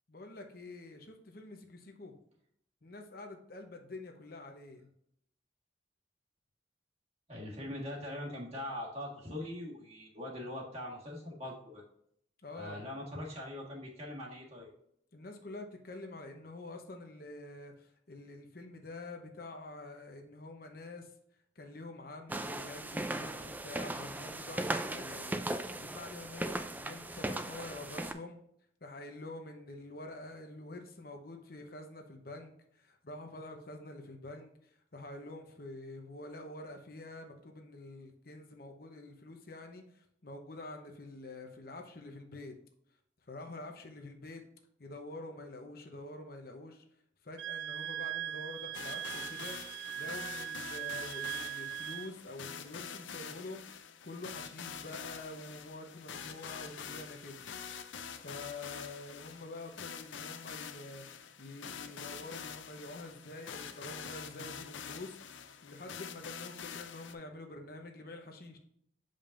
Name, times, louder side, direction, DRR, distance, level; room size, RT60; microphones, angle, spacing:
voice 1, 0.1-2.1 2.8-4.9 12.4-12.9 15.1-21.1 21.6-28.4 28.8-42.5 43.3-44.4 44.8-46.8 47.2-49.6 49.9-57.4 58.2-68.6, left 2 dB, 50° left, 4 dB, 0.9 m, -47 dB
voice 2, 7.3-11.8 12.5-14.7, left 1 dB, 35° right, -3 dB, 1.6 m, -42 dB
sound 1, 22.3-28.1, right 1 dB, 10° right, 0.3 m, -38 dB
Wind instrument woodwind instrument, 47.4-52.1, right 11 dB, 80° right, 0.4 m, -40 dB
sound 2, 48.7-67.1, left 7 dB, 90° left, 0.6 m, -46 dB
7.2 x 5.2 x 2.5 m, 0.70 s
head